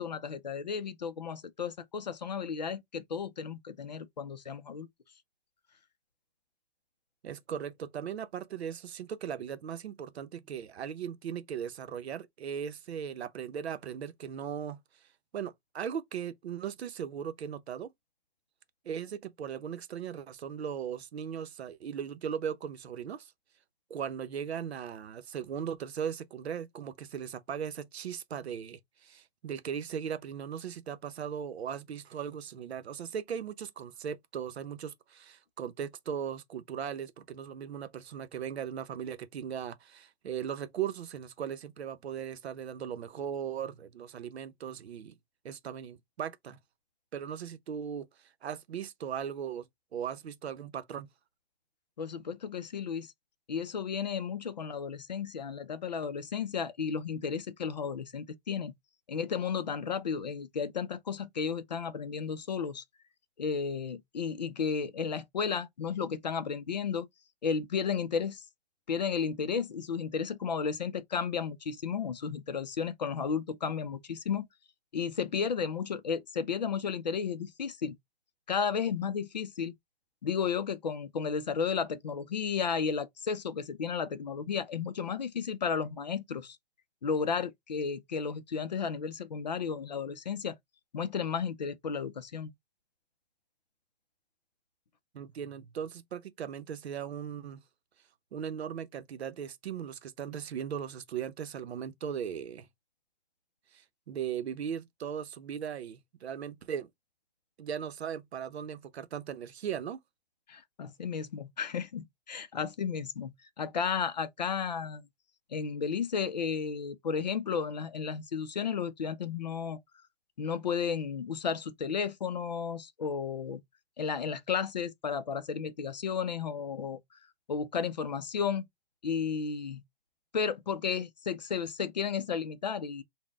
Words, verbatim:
una tarjeta de débito, cómo hacer todas esas cosas. Son habilidades que todos tenemos que tener cuando seamos adultos. Es correcto. También aparte de eso, siento que la habilidad más importante que alguien tiene que desarrollar es el aprender a aprender que no, bueno, algo que no estoy seguro que he notado es de que por alguna extraña razón los niños, ah, y lo- yo lo veo con mis sobrinos, cuando llegan a segundo o tercero de secundaria, como que se les apaga esa chispa de del querer seguir aprendiendo. No sé si te ha pasado o has visto algo similar. O sea, sé que hay muchos conceptos, hay muchos contextos culturales, porque no es lo mismo una persona que venga de una familia que tenga eh, los recursos en los cuales siempre va a poder estarle dando lo mejor, eh, los alimentos, y eso también impacta. Pero no sé si tú has visto algo o has visto algún patrón. Por supuesto que sí, Luis. Y eso viene mucho con la adolescencia, en la etapa de la adolescencia y los intereses que los adolescentes tienen. En este mundo tan rápido, en el que hay tantas cosas que ellos están aprendiendo solos, eh, y, y que en la escuela no es lo que están aprendiendo, el, pierden interés, pierden el interés y sus intereses como adolescentes cambian muchísimo, o sus interacciones con los adultos cambian muchísimo y se pierde mucho, eh, se pierde mucho el interés y es difícil. Cada vez es más difícil. Digo yo que con, con el desarrollo de la tecnología y el acceso que se tiene a la tecnología, es mucho más difícil para los maestros lograr que, que los estudiantes a nivel secundario en la adolescencia muestren más interés por la educación. Entiendo. Entonces, prácticamente sería un, una enorme cantidad de estímulos que están recibiendo los estudiantes al momento de, de vivir toda su vida y realmente ya no saben para dónde enfocar tanta energía, ¿no? Así mismo, así mismo. Acá, acá en Belice, eh, por ejemplo, en, la- en las instituciones los estudiantes no, no pueden usar sus teléfonos o en, la- en las clases para, para hacer investigaciones o, o buscar información, y, pero porque se, se, se quieren extralimitar y,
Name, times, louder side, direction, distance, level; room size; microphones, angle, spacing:
voice 1, 0.0-4.9 52.0-53.1 53.5-58.7 59.1-62.8 63.4-67.1 67.4-68.4 68.9-74.5 74.9-78.0 78.5-79.7 80.2-86.6 87.0-90.6 90.9-92.5 110.5-115.0 115.5-119.8 120.4-123.6 124.0-127.0 127.5-128.6 129.0-129.8 130.3-133.0, left 6 dB, 45° left, 0.4 m, -33 dB
voice 2, 7.2-14.8 15.3-17.9 18.8-23.3 23.9-45.1 45.4-46.6 47.1-48.1 48.4-49.7 49.9-51.1 95.1-97.6 98.3-102.7 103.7-106.9 107.6-110.0, right 8 dB, 90° right, 0.7 m, -38 dB
4.0 x 2.1 x 3.4 m
hypercardioid pair, 175°, 31 cm